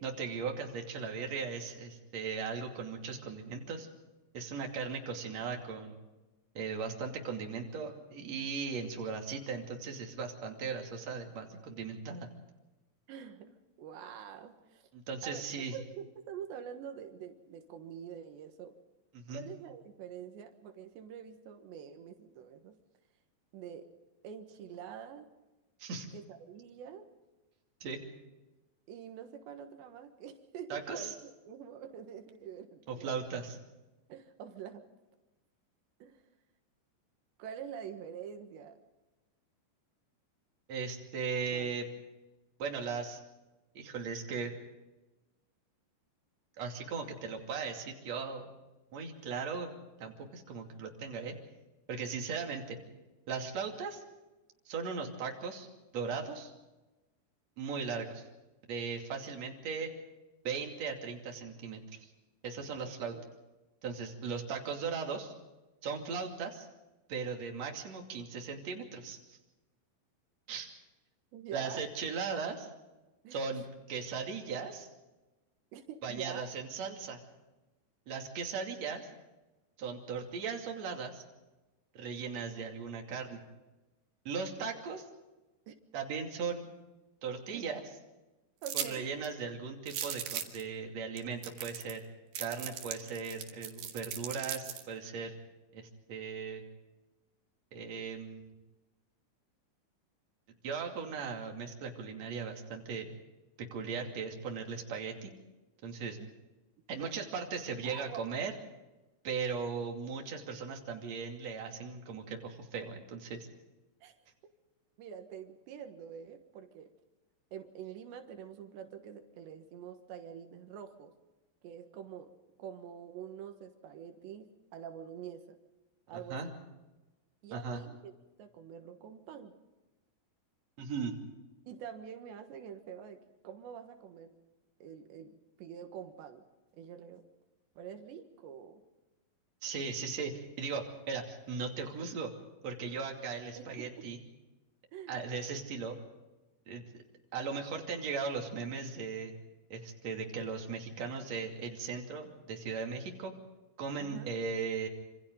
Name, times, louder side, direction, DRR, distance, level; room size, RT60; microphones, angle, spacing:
voice 1, 0.0-3.9 4.3-6.0 6.5-12.3 14.9-15.8 19.1-19.4 25.8-26.1 27.8-28.0 30.7-31.1 32.9-33.6 40.7-41.9 42.6-43.2 43.7-44.5 46.6-48.5 48.9-51.3 51.9-52.8 53.3-54.0 54.7-55.7 55.9-56.5 57.6-58.3 58.7-59.9 60.4-62.1 62.4-63.2 63.8-65.3 65.8-66.7 67.1-69.4 70.5-70.7 71.5-72.7 73.3-74.9 76.0-77.2 78.1-79.0 79.8-81.2 81.9-83.4 84.2-85.1 85.9-86.7 87.2-87.8 88.7-92.0 92.4-95.3 95.7-96.6 97.7-98.6 100.6-103.1 103.6-105.3 105.8-106.2 106.9-108.5 109.2-113.5 126.1-126.5 127.5-127.8 130.8-131.2 139.6-142.3 142.6-144.2 145.1-146.0 146.7-147.0 147.3-149.3 149.7-153.3 153.8-154.9, right 5 dB, 45° right, 2 dB, 3.4 m, -38 dB
voice 2, 13.1-14.8 15.2-18.8 19.3-22.8 23.5-23.9 24.2-25.3 26.1-27.1 28.9-33.2 34.1-34.9 36.0-36.2 37.4-38.8 41.5-41.7 62.8-63.2 71.3-71.9 73.2-73.4 75.7-76.4 85.7-85.8 87.5-87.7 88.6-89.1 106.2-106.3 107.0-107.1 107.8-108.2 114.0-114.1 115.0-116.9 117.5-121.1 121.6-122.3 122.6-125.4 126.1-126.6 127.4-128.1 128.4-129.6 131.7-134.3 134.8-136.4 136.7-137.2 137.8-138.8 143.6-144.1 144.9-145.2 154.0-154.3, right 8 dB, 90° right, 6 dB, 3.7 m, -46 dB
sound 1, 88.6-88.9 89.2-89.3 89.9-90.6 91.2-91.3 91.4-92.0 92.4-94.8, right 9 dB, 65° right, 3.6 m, -38 dB
27.0 x 26.5 x 3.9 m, 1.1 s
omnidirectional pair, 4.9 m